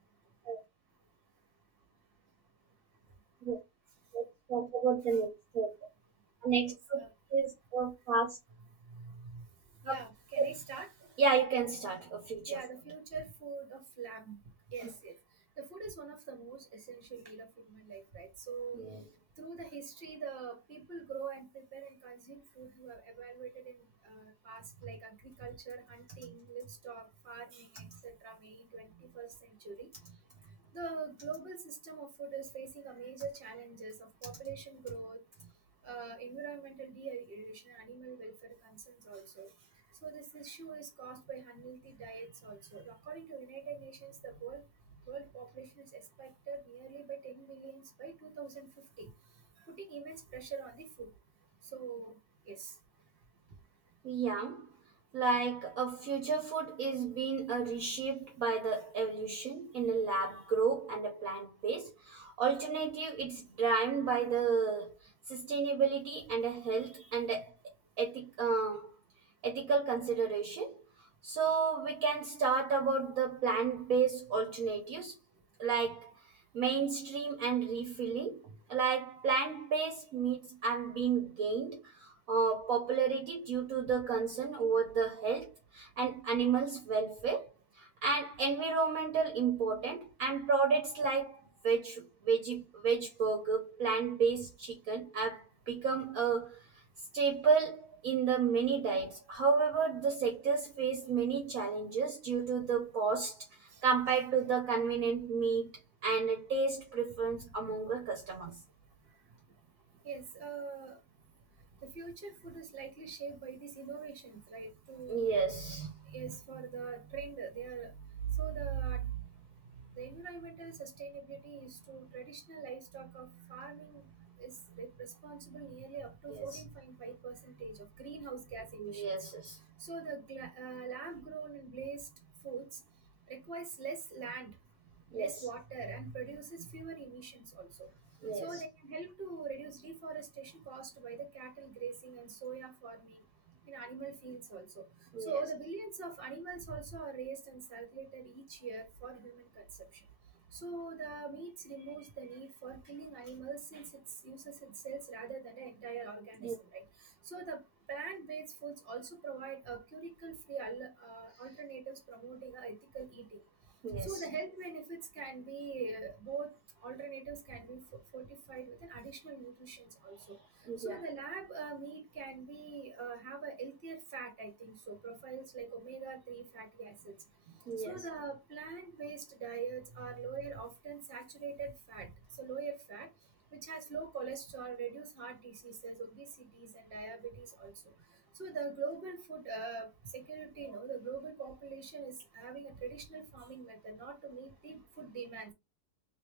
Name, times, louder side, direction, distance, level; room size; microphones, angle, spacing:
voice 1, 4.5-5.3 5.5-5.7 6.4-7.0 7.3-8.3 9.9-10.0 11.2-12.6 18.7-19.0 54.0-54.7 55.1-64.9 65.3-67.5 68.0-68.9 69.4-70.8 71.2-75.1 75.6-76.1 76.5-78.4 78.7-87.5 87.8-96.6 97.1-105.7 106.0-108.6 115.1-116.1 126.3-126.4 128.8-129.6 135.1-135.3 138.2-138.6 145.1-145.4 156.4-156.5 163.8-164.2 170.7-171.0 177.7-177.9, right 5 dB, 60° right, 1.1 m, -32 dB
voice 2, 6.6-7.1 9.8-10.9 12.5-14.4 14.7-15.1 15.6-18.8 19.4-23.7 24.0-25.1 25.4-27.7 28.0-28.9 29.1-29.3 29.6-29.9 30.7-35.2 35.8-38.3 38.6-38.8 39.0-39.5 40.0-44.6 45.1-48.7 49.0-49.1 49.7-51.1 51.7-52.1 52.5-52.7 66.8-67.1 76.7-76.8 110.0-111.0 111.8-115.4 116.1-117.9 118.4-119.1 120.0-124.0 124.4-124.5 124.8-124.9 125.2-129.0 129.8-132.0 132.4-132.7 133.3-134.5 135.1-137.9 138.4-143.2 143.7-144.8 145.3-149.6 150.5-153.9 154.2-156.5 156.7-156.8 157.3-157.6 157.9-163.3 163.9-166.5 166.8-167.8 168.1-170.4 170.8-176.9 177.8-182.1 182.4-183.1 183.5-186.3 186.5-187.7 188.4-189.9 190.1-195.5, right 5 dB, 40° right, 1.1 m, -44 dB
3.1 x 3.0 x 3.1 m
omnidirectional pair, 1.8 m